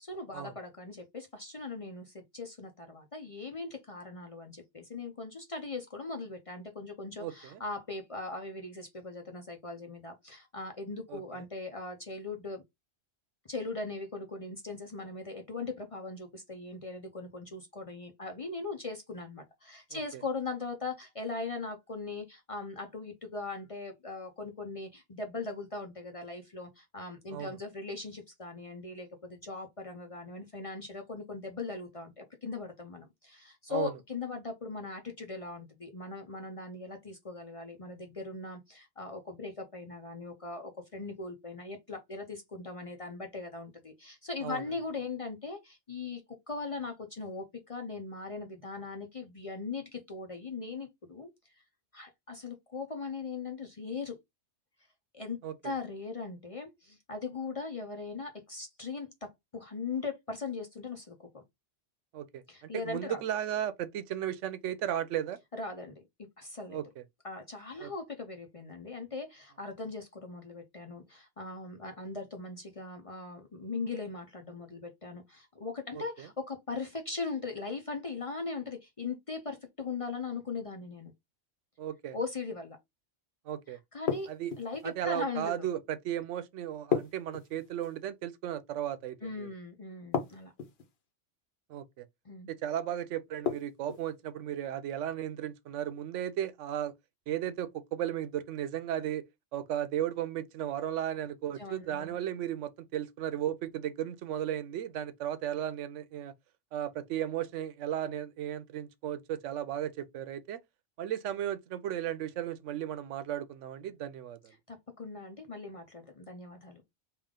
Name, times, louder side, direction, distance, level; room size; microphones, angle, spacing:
voice 1, 0.0-12.6 13.5-46.2 46.5-51.3 51.9-54.1 55.1-55.4 55.6-59.1 59.5-61.4 62.5-63.2 65.6-66.8 67.2-81.1 82.1-82.8 83.9-84.3 84.6-85.7 89.2-90.5 92.3-92.5 101.6-102.2 114.7-116.8, left 3 dB, 40° left, 0.6 m, -39 dB
voice 2, 7.2-7.6 11.1-11.4 19.9-20.2 27.3-27.6 33.7-33.9 44.4-44.6 55.4-55.5 62.1-65.4 66.7-67.0 67.8-67.9 75.9-76.3 81.8-82.2 83.5-83.8 84.3-84.5 84.8-89.5 91.7-92.1 92.5-96.9 97.3-99.2 99.5-106.3 106.7-110.6 111.0-114.5, right 11 dB, 85° right, 0.9 m, -35 dB
sound 1, 84.1-84.9 86.9-88.0 90.1-90.9 93.5-94.1, left 6 dB, 60° left, 1.0 m, -33 dB
3.5 x 2.4 x 3.6 m
omnidirectional pair, 1.2 m